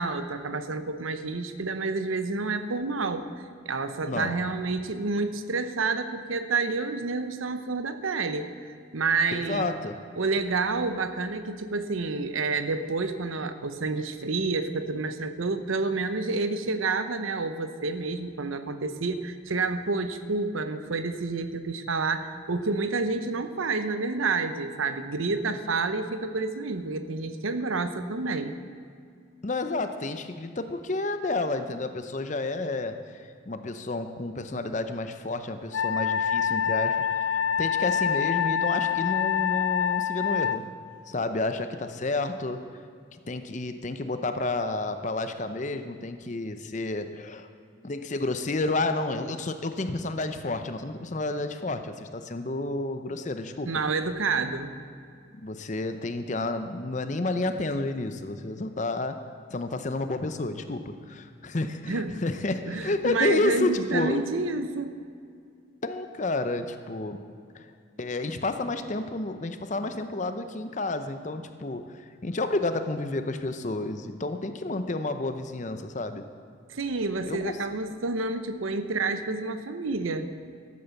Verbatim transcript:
alta, acaba sendo um pouco mais ríspida, mas às vezes não é por mal. Ela só tá Não. realmente muito estressada porque tá ali os nervos estão à flor da pele. Mas Exato. o legal, o bacana é que, tipo assim, é, depois, quando o sangue esfria, fica tudo mais tranquilo, pelo menos ele chegava, né, ou você mesmo, quando acontecia, chegava, pô, desculpa, não foi desse jeito que eu quis falar, o que muita gente não faz, na verdade, sabe? Grita, fala e fica por isso mesmo, porque tem gente que é grossa também. Não, exato, tem gente que grita porque é dela, entendeu? A pessoa já é uma pessoa com personalidade mais forte, é uma pessoa mais difícil, entre aspas. Tem gente que é assim mesmo, então acho que não, não, não se vê no erro, sabe? Acha que tá certo, que tem que, tem que botar pra, pra lascar mesmo, tem que ser, tem que ser grosseiro. Ah, não, eu, sou, eu tenho personalidade forte. Não, você não tem personalidade forte, você está sendo grosseiro, desculpa. Mal educado. Você tem, tem uma, não é nem uma linha tênue nisso, você só tá, você não tá sendo uma boa pessoa, desculpa. Mas é isso, tipo, isso. É, cara, tipo, é, a gente passa mais tempo, a gente passava mais tempo lá do que em casa, então, tipo, a gente é obrigado a conviver com as pessoas, então tem que manter uma boa vizinhança, sabe? Sim, vocês eu... acabam se tornando, tipo, entre aspas, uma família.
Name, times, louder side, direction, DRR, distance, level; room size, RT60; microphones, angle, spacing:
voice 1, 0.0-3.3 3.7-9.7 10.2-28.5 53.6-54.8 61.9-62.1 62.7-65.0 76.7-80.3, right 3 dB, 90° right, 10 dB, 0.8 m, -29 dB
voice 2, 4.0-4.4 9.3-10.0 29.4-40.6 41.1-42.8 43.1-47.5 47.8-53.7 55.4-64.2 65.8-67.2 67.5-67.7 68.0-76.2 77.3-77.6, left 2 dB, 35° left, 9 dB, 0.6 m, -30 dB
Wind instrument woodwind instrument, 35.7-40.6, left 8 dB, 80° left, 0.4 m, -26 dB
13.0 x 8.5 x 7.0 m, 2.3 s
head